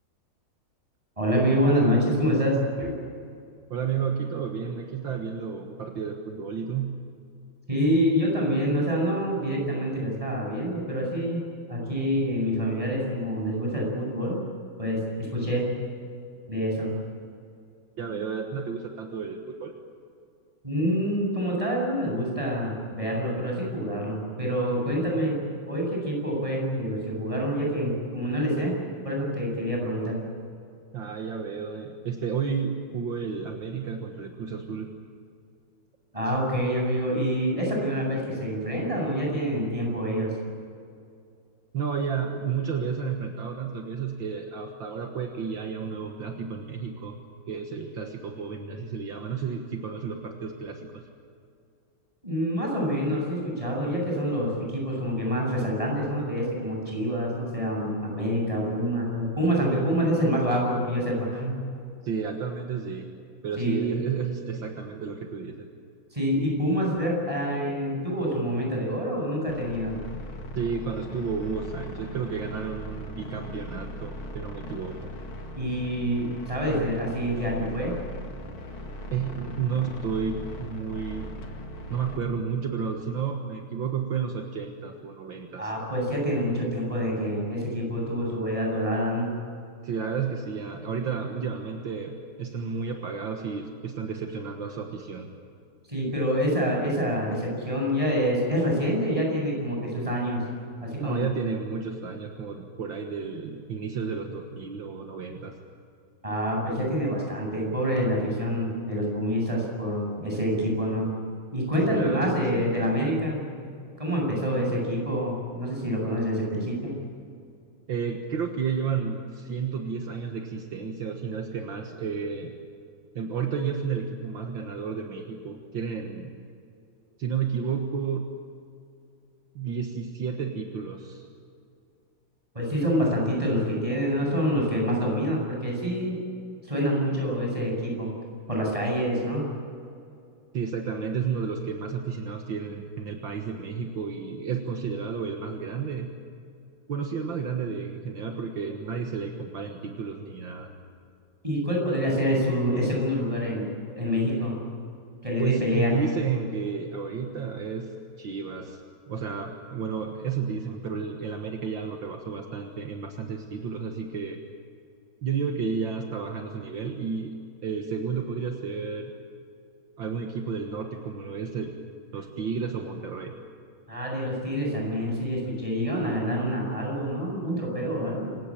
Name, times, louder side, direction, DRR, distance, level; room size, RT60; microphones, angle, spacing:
voice 1, 1.2-2.9 7.7-11.4 11.7-14.4 14.8-15.8 16.5-16.9 20.6-28.7 29.0-30.2 36.1-40.3 52.2-61.7 63.6-63.9 66.1-70.0 75.6-77.9 85.6-89.3 95.9-100.4 100.8-101.2 106.2-111.1 111.5-117.0 132.5-136.2 136.7-138.1 138.5-139.5 151.4-154.6 155.2-155.9 173.9-178.4, equal, 15° right, -1 dB, 8.0 m, -26 dB
voice 2, 3.7-7.0 18.0-19.7 30.9-35.0 41.7-47.2 47.5-51.0 59.9-60.0 62.0-63.1 63.4-65.7 70.6-75.1 79.1-81.3 81.9-85.7 89.8-95.3 101.0-105.6 111.9-112.7 117.9-122.6 123.2-126.4 127.2-128.3 129.6-131.3 140.5-146.1 146.9-150.7 155.4-158.8 159.1-164.4 165.2-167.4 167.6-169.1 170.0-171.8 172.1-173.4, right 6 dB, 65° right, 3 dB, 2.2 m, -32 dB
sound 1, 69.5-82.2, equal, 80° left, 2.9 m, -39 dB
27.0 x 16.5 x 9.0 m, 2.4 s
omnidirectional pair, 2.3 m